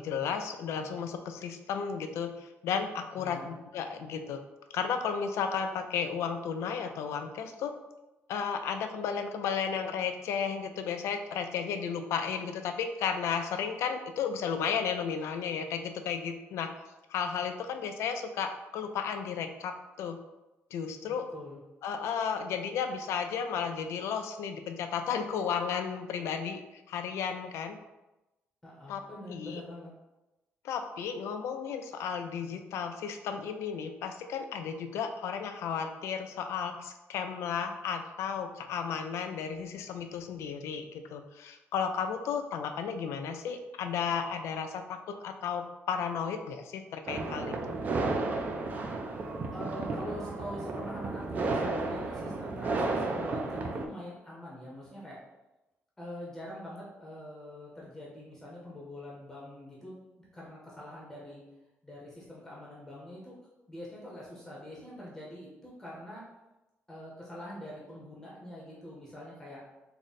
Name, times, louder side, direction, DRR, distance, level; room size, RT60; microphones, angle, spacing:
voice 1, 0.0-4.4 4.7-7.7 8.3-16.7 17.1-20.2 20.7-21.3 21.8-27.8 28.9-29.0 29.3-29.6 30.6-47.8, left 6 dB, 85° left, 7 dB, 0.4 m, -33 dB
voice 2, 3.2-3.6 21.0-21.6 28.6-29.9 49.5-55.2 56.0-61.4 61.8-63.4 63.7-66.2 66.9-69.6, left 1 dB, 10° left, -6 dB, 0.7 m, -44 dB
sound 1, 47.1-53.9, right 3 dB, 35° right, 0.4 m, -33 dB
3.7 x 2.0 x 4.0 m, 1.0 s
cardioid pair, 165°, 5 cm